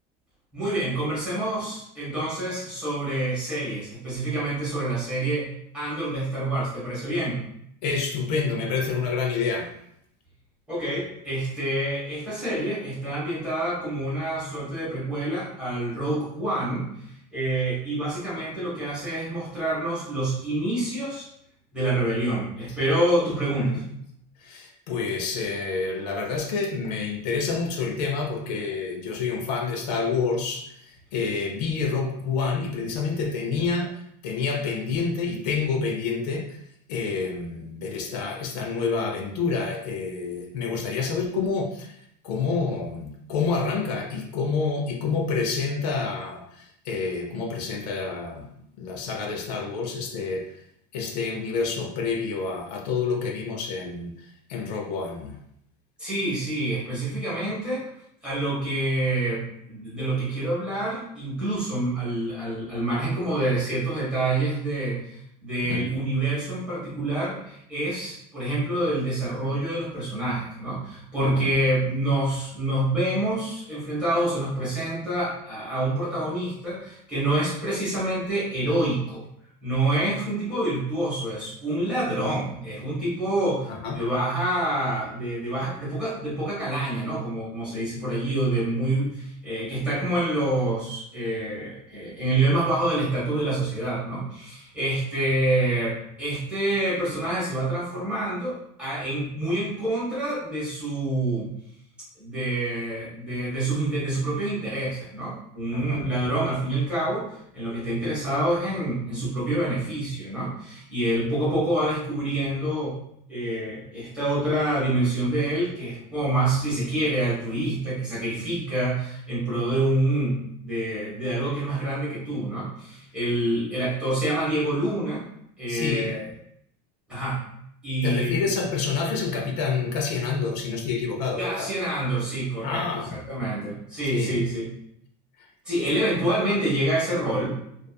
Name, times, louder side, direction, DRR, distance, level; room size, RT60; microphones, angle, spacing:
voice 1, 0.5-5.5 5.7-7.4 10.7-16.9 17.3-21.2 21.7-23.8 56.0-57.8 58.2-79.3 79.6-101.5 102.2-113.0 113.3-125.2 125.6-126.3 127.1-127.4 127.8-128.4 131.4-133.0 133.3-134.7 135.6-137.6, right 1 dB, 5° right, -9 dB, 0.9 m, -27 dB
voice 2, 7.8-9.8 23.5-23.8 24.4-36.6 36.9-42.0 42.2-48.4 48.8-50.6 50.9-55.4 65.6-65.9 71.2-71.5 83.7-84.0 105.7-106.1 125.7-126.3 128.0-131.7 132.6-133.3 134.0-134.4 135.4-135.5 135.8-135.9, left 4 dB, 80° left, 1 dB, 0.6 m, -28 dB
2.7 x 2.3 x 2.2 m, 0.72 s
supercardioid pair, 180°, 21 cm